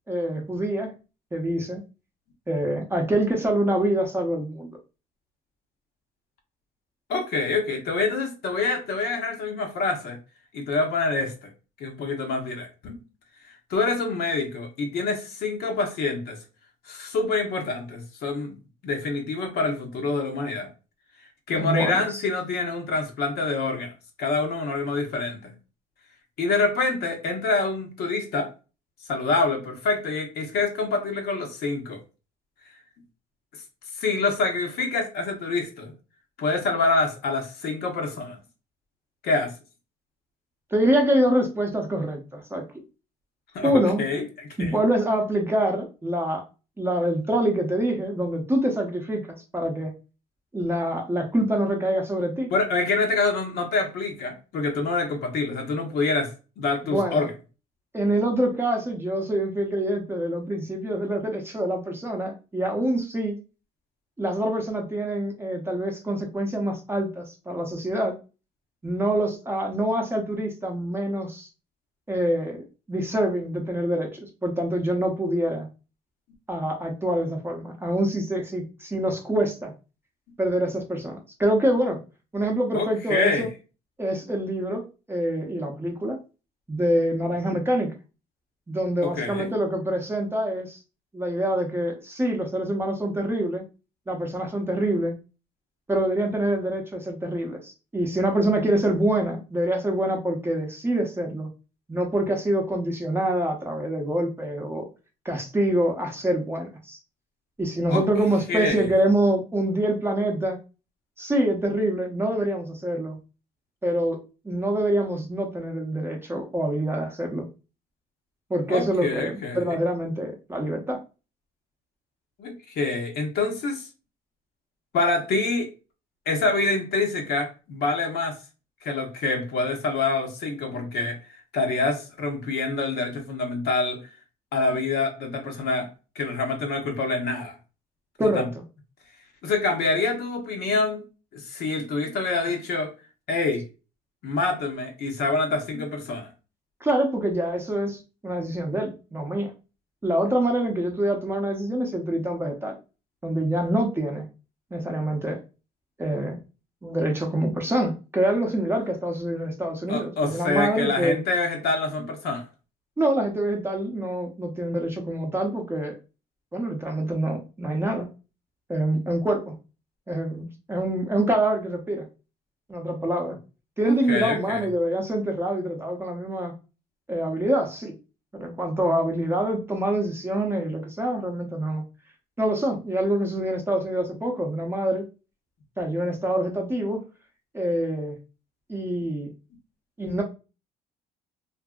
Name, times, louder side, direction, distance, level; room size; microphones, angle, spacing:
voice 1, 0.1-0.9 1.3-1.8 2.5-4.7 21.5-22.2 40.7-42.6 43.6-44.0 44.6-46.4 46.8-49.2 49.5-49.9 50.5-52.5 56.8-57.3 57.9-63.4 64.2-68.1 68.8-71.5 72.1-75.7 76.5-79.7 80.4-82.0 82.3-83.5 84.0-86.2 86.7-87.9 88.7-90.8 91.1-93.6 94.1-95.1 95.9-101.5 101.9-104.9 105.2-107.0 107.6-110.6 111.2-113.2 113.8-117.4 118.5-121.0 138.2-138.5 146.8-149.5 150.0-152.8 153.2-154.2 154.7-155.4 156.0-156.4 156.8-161.2 163.0-166.0 166.5-168.1 168.7-169.5 170.1-172.1 172.7-173.4 173.8-176.5 177.1-177.9 178.3-181.8 182.4-185.0 185.8-187.0 187.5-188.2 188.7-189.3 190.0-190.2, right 1 dB, 15° right, 0.7 m, -25 dB
voice 2, 7.1-10.2 10.5-11.5 11.8-13.0 13.5-16.4 16.9-18.6 18.8-20.7 21.5-23.9 24.2-25.5 26.4-28.5 29.1-32.0 34.0-35.9 36.4-38.4 39.2-39.5 43.5-44.8 52.5-56.3 56.6-57.3 82.7-83.5 89.0-89.5 107.9-108.0 108.5-108.9 118.7-119.8 122.4-123.8 124.9-125.7 126.3-128.4 128.8-131.2 131.5-134.0 134.5-135.9 136.2-137.5 138.2-138.5 139.4-141.0 141.3-142.9 143.3-143.6 144.2-146.3 159.9-162.4 173.8-174.6, left 3 dB, 70° left, 0.8 m, -26 dB
2.6 x 2.5 x 2.3 m
cardioid pair, 110°, 17 cm